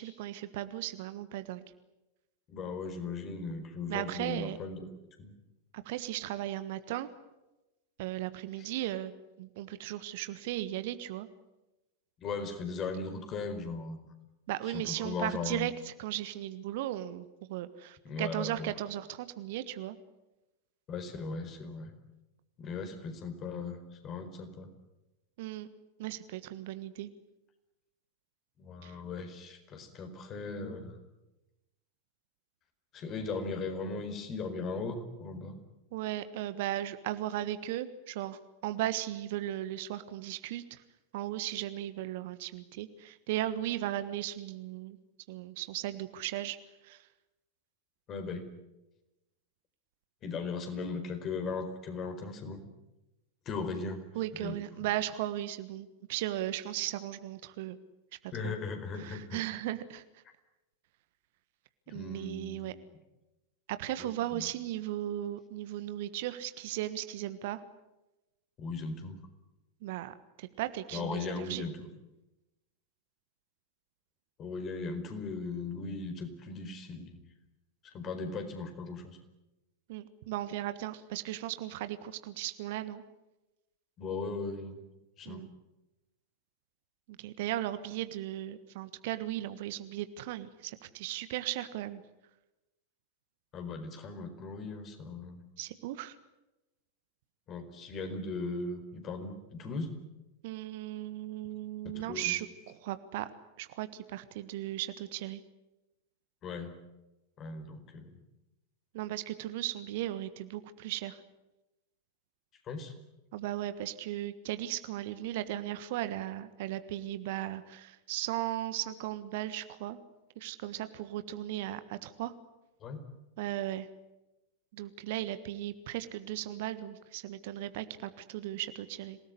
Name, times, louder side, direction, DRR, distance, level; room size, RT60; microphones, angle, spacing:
voice 1, 0.0-1.6 3.9-4.6 5.7-7.1 8.0-9.1 9.4-11.3 14.5-20.0 25.4-25.7 26.0-27.1 28.8-29.0 35.9-40.8 41.1-45.0 45.3-46.6 46.8-47.0 54.1-57.8 58.4-58.5 58.9-60.0 61.9-62.7 63.7-67.6 69.8-71.6 79.9-83.0 85.2-85.5 87.1-92.0 95.6-96.1 100.4-103.3 103.6-105.4 108.9-111.2 113.3-120.0 120.4-122.3 123.4-123.9 124.7-129.2, right 14 dB, 50° right, 12 dB, 1.4 m, -36 dB
voice 2, 2.5-4.8 5.2-5.4 12.2-14.1 14.7-15.7 18.0-18.7 20.9-21.9 22.6-23.8 24.0-24.7 28.6-31.0 32.9-35.6 48.1-48.4 50.2-52.7 53.5-54.0 54.4-54.6 58.3-59.4 61.9-62.8 64.0-64.5 68.6-69.2 70.9-71.9 74.4-77.2 77.8-79.2 84.0-84.8 85.2-85.4 93.5-95.4 97.5-100.0 102.1-102.3 106.4-106.7 107.4-108.1 112.7-112.9 122.8-123.0, left 4 dB, 30° left, 7 dB, 4.5 m, -38 dB
27.0 x 18.5 x 9.8 m, 1.0 s
figure-of-eight pair, 90°, 0 cm